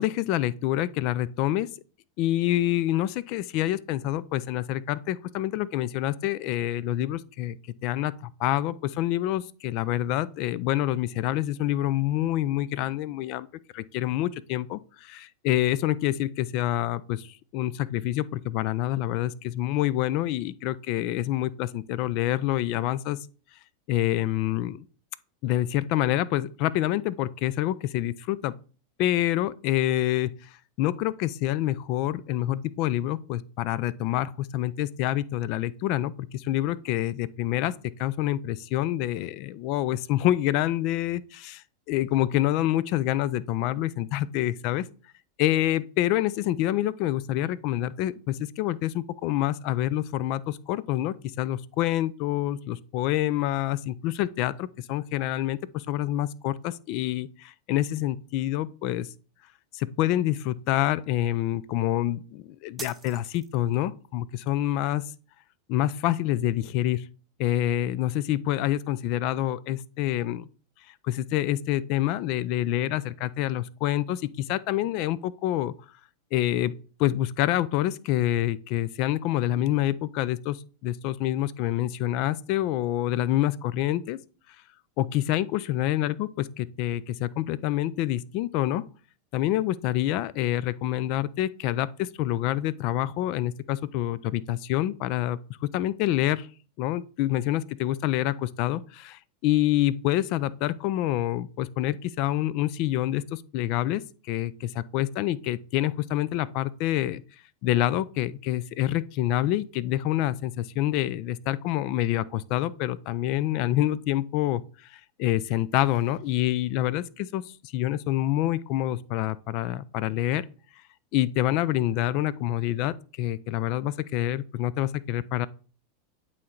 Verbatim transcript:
dejes la lectura, que la retomes y no sé que si hayas pensado, pues, en acercarte justamente lo que mencionaste, eh, los libros que que te han atrapado, pues, son libros que la verdad, eh, bueno, Los Miserables es un libro muy, muy grande, muy amplio, que requiere mucho tiempo. Eh, eso no quiere decir que sea, pues, un sacrificio, porque para nada, la verdad es que es muy bueno y creo que es muy placentero leerlo y avanzas, em, de cierta manera, pues, rápidamente, porque es algo que se disfruta, pero, eh, no creo que sea el mejor el mejor tipo de libro, pues, para retomar justamente este hábito de la lectura, ¿no? Porque es un libro que de primeras te causa una impresión de, guau, es muy grande, eh, como que no dan muchas ganas de tomarlo y sentarte, ¿sabes? Eh, pero en este sentido, a mí lo que me gustaría recomendarte, pues, es que voltees un poco más a ver los formatos cortos, ¿no? Quizás los cuentos, los poemas, incluso el teatro, que son generalmente, pues, obras más cortas y en ese sentido, pues, se pueden disfrutar, em, como de a pedacitos, ¿no? Como que son más más fáciles de digerir. Eh, no sé si pue hayas considerado este, mm, pues, este este tema de de leer, acercarte a los cuentos y quizá también, eh, un poco, eh, pues, buscar autores que que sean como de la misma época de estos de estos mismos que me mencionaste o de las mismas corrientes, o quizá incursionar en algo, pues, que te que sea completamente distinto, ¿no? También me gustaría, eh, recomendarte que adaptes tu lugar de trabajo, en este caso, tu tu habitación para, pues, justamente leer, ¿no? Tú mencionas que te gusta leer acostado y puedes adaptar como, pues, poner quizá un un sillón de estos plegables que que se acuestan y que tienen justamente la parte de lado que que es es reclinable y que deja una sensación de de estar como medio acostado, pero también al mismo tiempo, eh, sentado, ¿no? Y la verdad es que esos sillones son muy cómodos para para para leer y te van a brindar una comodidad que que la verdad vas a querer, pues, no te vas a querer parar.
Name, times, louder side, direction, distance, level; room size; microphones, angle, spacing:
voice 1, 0.0-1.7 2.2-7.6 7.8-13.5 13.7-23.2 23.9-24.8 25.4-28.5 29.0-30.5 30.8-37.7 38.0-44.9 45.4-59.1 59.7-65.0 65.7-67.0 67.4-70.5 71.0-75.7 76.3-76.7 77.0-84.2 85.0-88.8 89.3-96.5 96.8-107.2 107.6-120.4 121.1-125.5, left 14 dB, 55° left, 0.4 m, -27 dB
sound 1, 62.8-63.8, right 5 dB, 15° right, 0.9 m, -42 dB
8.6 x 3.2 x 3.9 m
hypercardioid pair, 105°, 0 cm